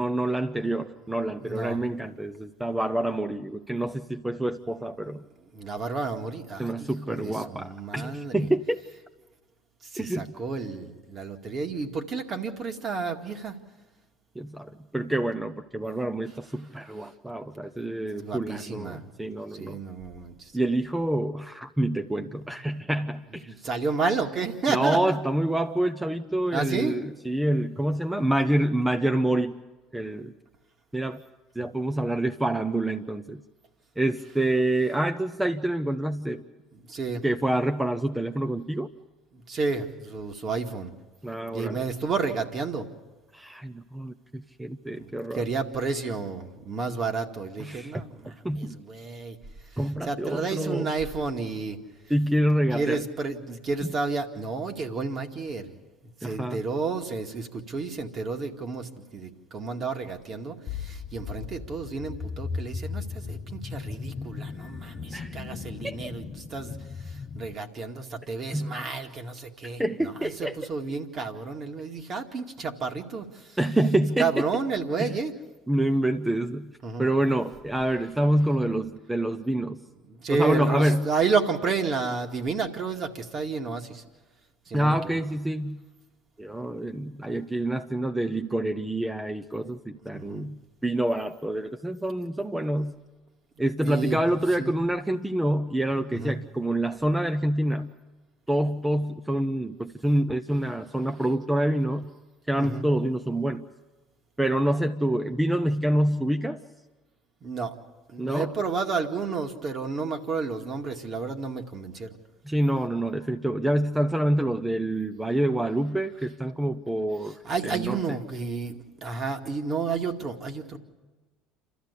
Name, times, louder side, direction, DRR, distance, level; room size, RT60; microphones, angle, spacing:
voice 1, 0.0-5.2 6.6-8.8 10.0-10.3 14.3-19.8 20.5-23.5 24.7-29.6 29.9-30.3 30.9-31.2 31.5-33.4 34.0-36.4 37.2-38.9 41.2-41.8 43.3-45.5 47.6-48.8 49.8-50.9 52.1-53.0 56.2-56.6 65.1-65.4 65.8-66.0 68.5-68.9 69.8-70.6 73.6-74.5 75.0-75.2 75.7-76.7 77.0-79.8 80.3-81.1 84.7-85.8 86.4-92.9 93.6-97.9 98.5-102.1 102.5-103.6 104.4-106.6 108.2-108.5 112.4-118.2, right 1 dB, 10° right, 7 dB, 0.8 m, -27 dB
voice 2, 1.4-1.8 5.5-8.4 9.9-13.6 18.2-19.1 19.5-20.3 23.5-25.2 26.5-27.0 36.9-37.2 39.3-40.9 41.5-42.9 45.0-49.4 50.0-51.8 52.7-55.7 56.2-66.2 66.5-66.7 67.3-73.3 74.2-75.3 76.8-77.1 80.1-84.0 84.7-85.2 90.1-90.5 93.8-94.2 94.6-94.7 96.1-96.4 102.6-102.8 107.4-107.7 108.1-112.2 117.4-120.8, right 4 dB, 40° right, 4 dB, 2.2 m, -31 dB
interesting-sound-whistle-wind, 60.7-67.5, left 5 dB, 40° left, 1.0 m, -37 dB
28.5 x 13.5 x 8.4 m, 1.3 s
hypercardioid pair, 70°, 0 cm